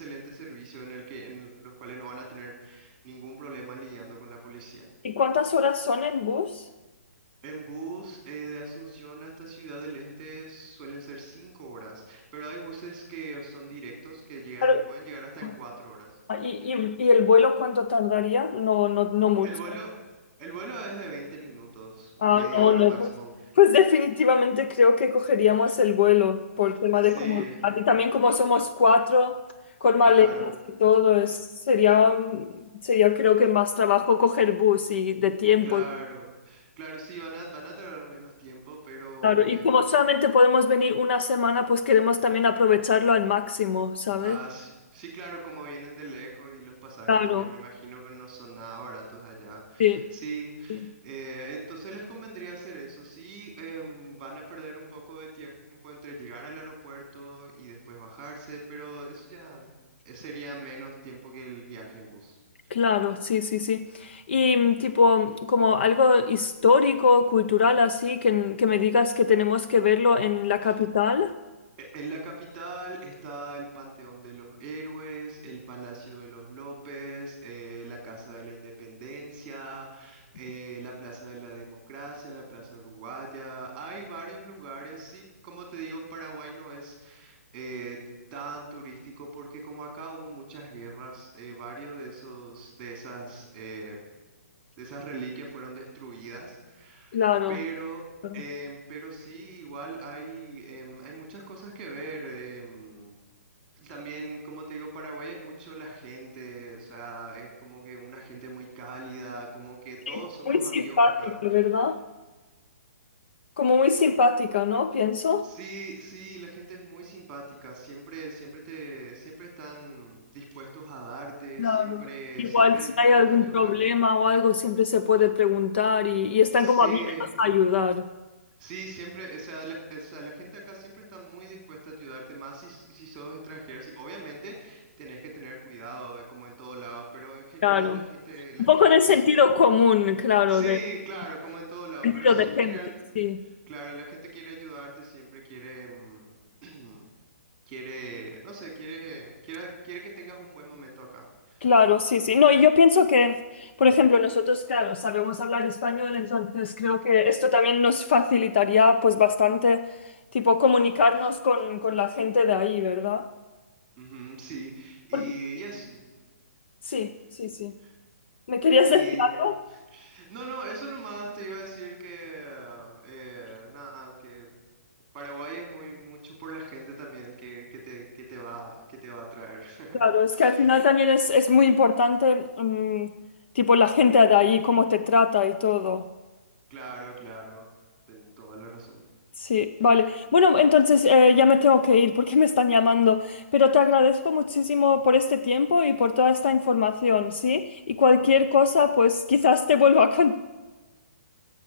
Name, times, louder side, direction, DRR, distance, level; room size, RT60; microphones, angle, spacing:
voice 1, 0.0-4.9 7.4-16.1 16.6-16.7 19.4-19.9 20.4-23.5 27.0-27.6 30.0-30.6 35.6-39.9 44.2-59.7 60.0-62.4 70.6-70.8 71.8-88.0 88.3-94.0 94.8-97.2 97.5-98.0 98.3-103.1 103.8-111.3 115.4-123.9 126.6-127.3 128.6-139.2 140.5-142.9 143.4-147.0 147.7-151.7 164.0-166.0 167.8-167.9 168.8-169.3 169.7-174.5 175.1-180.0 180.3-180.6 186.7-187.7 188.1-189.0, right 3 dB, 15° right, 1 dB, 2.9 m, -41 dB
voice 2, 5.0-6.6 14.6-14.8 15.4-15.5 16.3-19.5 22.2-23.1 23.6-29.4 29.8-30.3 30.8-35.8 39.2-44.4 47.1-47.5 49.8-50.0 50.7-50.8 62.7-71.3 97.1-97.6 110.1-110.2 110.5-112.0 113.6-115.5 121.6-122.0 122.4-127.0 127.4-128.1 137.6-138.0 138.7-140.8 142.0-142.8 143.2-143.4 151.6-159.8 160.3-163.3 165.1-165.3 166.9-167.1 167.4-167.7 168.5-169.5 179.9-183.1 183.6-186.1 189.4-200.3, left 6 dB, 45° left, 10 dB, 0.5 m, -21 dB
15.5 x 8.0 x 7.4 m, 1.2 s
hypercardioid pair, 170°, 8 cm